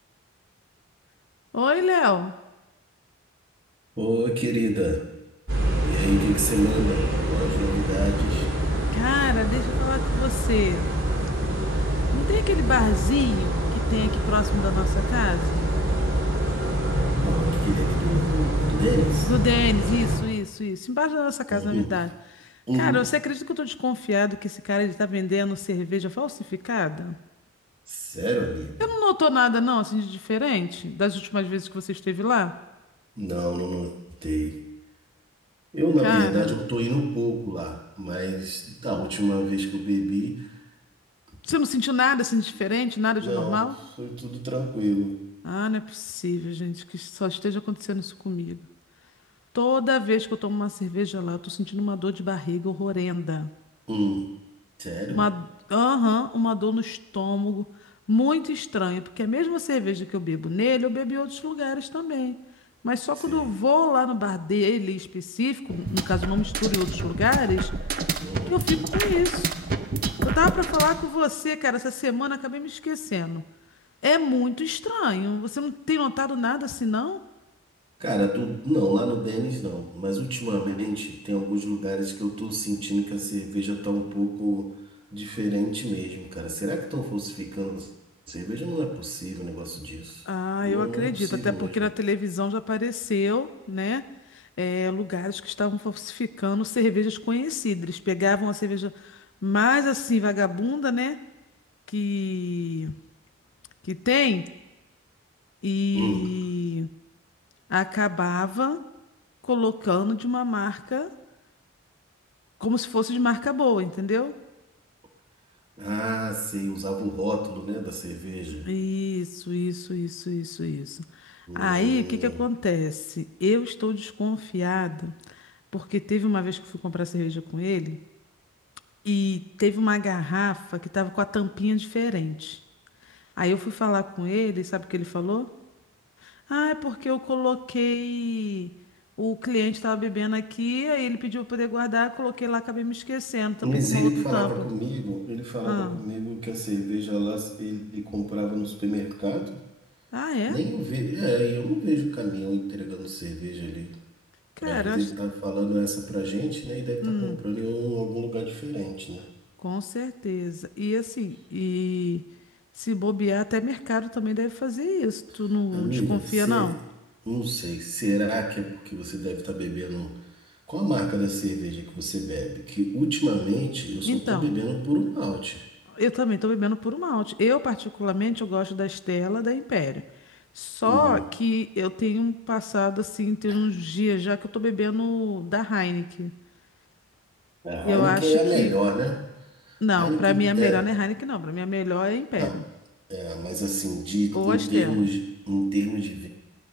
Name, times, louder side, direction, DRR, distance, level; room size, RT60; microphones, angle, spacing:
voice 1, 1.5-2.3 8.9-10.9 12.1-15.7 19.3-22.1 22.8-27.2 28.8-32.5 36.0-36.5 41.5-43.8 45.4-48.6 49.5-53.5 55.1-57.6 58.1-62.4 62.8-67.7 68.5-69.5 70.2-73.4 74.0-77.2 90.3-94.0 94.6-98.9 99.4-101.2 101.9-102.9 103.9-104.4 105.6-106.9 107.7-108.8 109.4-111.1 112.6-114.3 118.6-125.1 125.7-128.0 129.0-132.6 133.4-135.5 136.2-138.7 139.2-144.7 145.6-146.0 150.1-150.6 154.6-155.0 157.0-157.4 159.6-162.2 162.8-166.8 174.1-174.5 175.9-180.0 180.6-186.3 187.8-188.8 189.8-192.6 194.3-195.0, left 4 dB, 70° left, 14 dB, 0.5 m, -25 dB
voice 2, 4.0-5.1 5.8-8.5 17.2-19.3 21.5-22.0 22.7-23.0 27.9-28.9 33.2-33.9 34.2-34.6 35.7-40.6 43.2-43.7 44.0-45.2 53.9-54.3 54.8-55.2 63.2-63.5 68.2-68.9 78.0-84.7 85.1-87.9 88.3-90.2 90.6-91.9 105.9-106.3 115.8-118.7 121.5-122.4 143.6-149.6 150.5-154.0 154.6-159.3 165.7-166.7 167.3-170.1 170.7-175.6 180.8-181.2 183.5-183.6 187.6-189.2 190.0-190.8 192.4-192.6 193.1-196.3, right 1 dB, 25° right, 3 dB, 1.7 m, -28 dB
sound 1, 5.5-20.2, right 1 dB, 80° right, 4.1 m, -24 dB
sound 2, 65.7-71.1, right 3 dB, 45° right, 0.7 m, -28 dB
17.5 x 10.0 x 6.8 m, 1.0 s
head